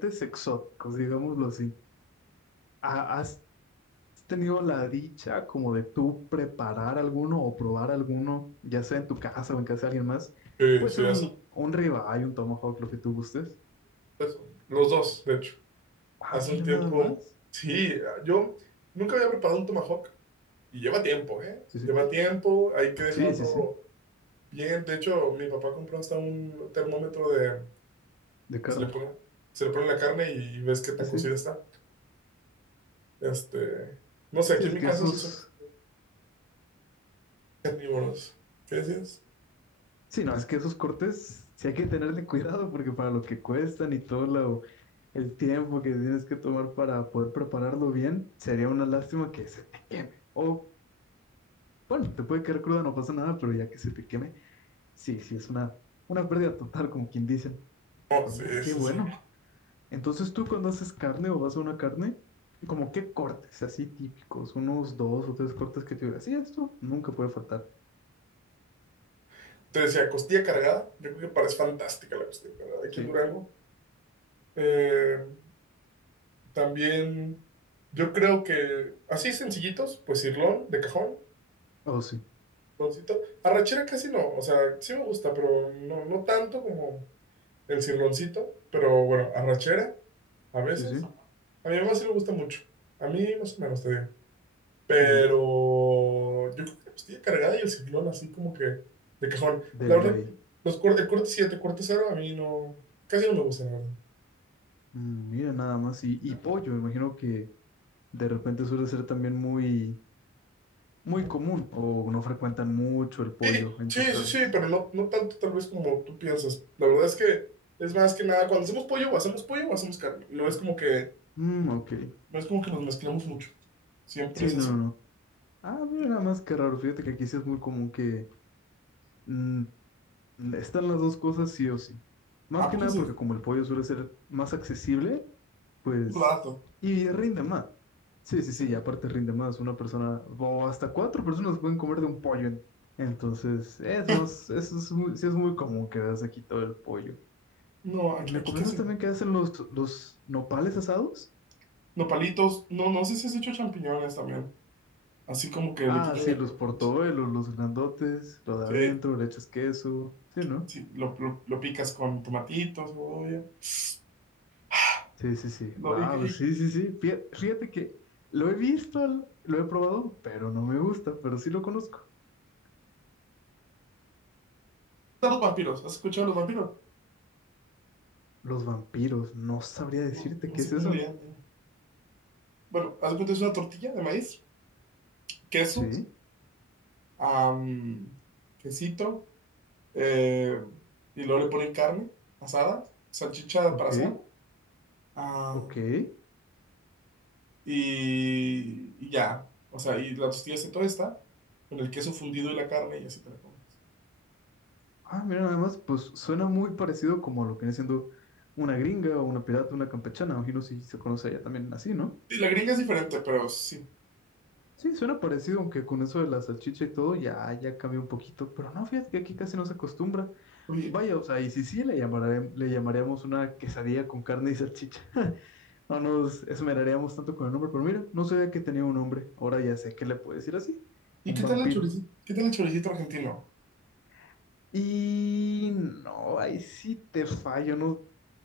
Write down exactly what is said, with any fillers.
exóticos, digámoslo así. ¿Ha- ¿Has tenido la dicha como de tú preparar alguno o probar alguno, ya sea en tu casa o en casa de alguien más? Sí, Puede sí, ser eso, un, un ribeye, un tomahawk, lo que tú gustes. eso. Los dos, de hecho. Ah, Hace un mira nada tiempo, más. sí, yo nunca había preparado un tomahawk y lleva tiempo, ¿eh? Sí, sí. Lleva tiempo, hay que Sí, sí, sí. dejarlo bien. De hecho, mi papá compró hasta un termómetro de... De Se le carne. pone, se le pone la carne y ves qué Sí, tan cocida sí. está. Este, no sé, Sí, aquí en es mi que casa sí son esos. carnívoros. ¿Qué decías? Sí, no, es que esos cortes sí hay que tenerle cuidado porque para lo que cuestan y todo lo, el tiempo que tienes que tomar para poder prepararlo bien, sería una lástima que se te queme. O, bueno, te puede quedar cruda, no pasa nada, pero ya que se te queme, sí, sí, es una, una pérdida total, como quien dice. Oh, Pero sí, mira, qué sí, sí. bueno. Entonces tú cuando haces carne o vas a una carne, como qué cortes así típicos, unos dos o tres cortes que te digas, sí, esto nunca puede faltar. Te decía, costilla cargada. Yo creo que parece fantástica la costilla cargada aquí en Sí, Durango. Eh, También, yo creo que así sencillitos, pues cirlón de cajón, oh sí. cirloncito. Arrachera casi no, o sea, sí me gusta, pero no, no tanto como el cirloncito. Pero bueno, arrachera, a Sí, veces. sí. A mi mamá sí le gusta mucho. A mí más o menos te digo. Ujú. Pero yo creo que la costilla cargada y el cirlón así como que de cajón. De La verdad, ley. los cortes, el corte siete, corte cero, a mí no, casi no me gustan, la verdad. Mm, mira, nada más. Y, y pollo, me imagino que de repente suele ser también muy, muy común o no frecuentan mucho el pollo en Sí, tus sí, sí, casas. pero no, no tanto tal vez como tú piensas. La verdad es que es más que nada, cuando hacemos pollo, o hacemos pollo o hacemos carne. No es como que, Mm, ok. no es como que nos mezclamos mucho. Siempre es Sí, no, no, así. no. Ah, mira, nada más que raro. Fíjate que aquí sí es muy común que mm, están las dos cosas sí o sí. Más Ah, que pues nada porque sí, como el pollo suele ser más accesible, pues... rato. Y rinde más. Sí, sí, sí, y aparte rinde más. Una persona, o hasta cuatro personas pueden comer de un pollo. Entonces, eso es, eso es muy, sí es muy común que veas aquí todo el pollo. No, aquí, ¿Me aquí comentas casi. también que hacen los, los nopales asados? Nopalitos, no, no sé si has hecho champiñones también. Así como que le Ah, quitan sí, los el... portobellos, los grandotes, lo de Sí, adentro, le echas queso. Sí, ¿no? sí, lo, lo, lo picas con tomatitos, cebolla. Sí, sí, sí. No, y, Wow, y- sí, sí, sí. Fí- Fíjate que lo he visto, lo he probado, pero no me gusta, pero sí lo conozco. los vampiros, ¿has escuchado los vampiros? Los vampiros, no sabría No, decirte no qué es sé cómo le eso. llaman. Bueno, haz de cuenta, es una tortilla de maíz, queso, Sí, am, quesito, eh, y luego le ponen carne asada, salchicha para ok, asar, ah, ok. y, y ya. O sea, y la tortilla se tosta con el queso fundido y la carne y así te la comes. Ah, mira, nada más, pues suena muy parecido como a lo que viene siendo una gringa o una pirata, una campechana. Imagino si se conoce allá también así, ¿no? Y la gringa es diferente, pero sí. Sí, suena parecido, aunque con eso de la salchicha y todo ya, ya cambió un poquito. Pero no, fíjate que aquí casi no se acostumbra. Oye, Vaya, o sea, y si sí, le llamaré- le llamaríamos una quesadilla con carne y salchicha. No nos esmeraríamos tanto con el nombre, pero mira, no sabía que tenía un nombre. Ahora ya sé que le puedo decir así. ¿y Un qué tal el vampiro. choricito? ¿Qué tal el choricito argentino? Y no, ahí sí te fallo, no.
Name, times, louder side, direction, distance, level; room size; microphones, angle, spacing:
voice 1, 0.0-1.7 2.8-3.3 4.3-10.3 10.8-11.3 11.6-13.5 16.2-17.2 21.7-21.9 23.2-23.6 28.5-28.9 31.1-31.2 34.6-35.4 40.1-44.6 45.1-49.6 49.9-50.1 50.4-50.6 51.9-54.3 55.0-55.7 56.1-57.5 58.3-59.1 59.9-62.1 62.7-63.3 63.6-67.6 73.0-73.1 81.9-82.2 90.8-91.0 95.0-95.2 99.8-100.2 104.9-107.5 108.1-110.0 111.0-114.2 121.4-122.1 124.4-124.9 125.6-128.2 129.3-129.7 130.4-132.0 132.5-135.2 135.8-136.2 136.8-137.6 138.3-142.6 143.0-147.1 148.2-151.2 155.9-160.1 160.4-160.6 165.2-167.9 168.3-172.0 178.4-181.0 185.7-186.0 193.9-194.1 195.5-196.0 205.1-208.0 208.6-212.1 214.8-218.1 218.4-220.3 220.9-225.3 225.9-230.7 231.3-231.8 234.2-234.3 234.7-238.0, left 4 dB, 60° left, 0.4 m, -30 dB
voice 2, 10.6-11.3 14.2-15.5 16.3-17.1 17.5-18.5 18.9-20.0 20.7-21.6 21.9-23.7 24.5-27.7 28.7-29.1 29.6-31.5 33.2-33.9 34.3-35.3 37.6-38.3 38.7-39.1 58.1-59.0 69.3-73.4 74.6-75.4 76.6-77.3 77.9-81.2 82.8-83.2 83.4-87.0 87.7-88.5 88.7-89.9 90.5-90.9 91.6-92.6 93.0-94.1 94.9-96.7 97.1-98.7 99.2-99.6 99.9-100.1 100.6-102.8 103.1-104.0 111.2-111.3 113.4-113.6 113.9-117.4 117.8-121.1 122.3-123.5 124.1-124.7 132.6-133.1 136.1-136.6 144.1-144.2 147.8-148.8 152.0-154.5 155.3-156.5 158.7-158.9 160.7-163.9 164.7-165.0 165.8-166.3 175.2-176.7 180.1-181.3 182.7-184.4 185.5-185.9 187.2-188.1 188.6-189.2 189.9-190.7 191.2-192.1 192.4-192.8 193.1-194.1 195.2-195.8 197.7-199.4 199.7-201.1 201.7-203.6 212.3-213.8 220.7-220.9 231.2-233.4, right 3 dB, 40° right, 0.5 m, -27 dB
2.9 x 2.2 x 2.6 m
head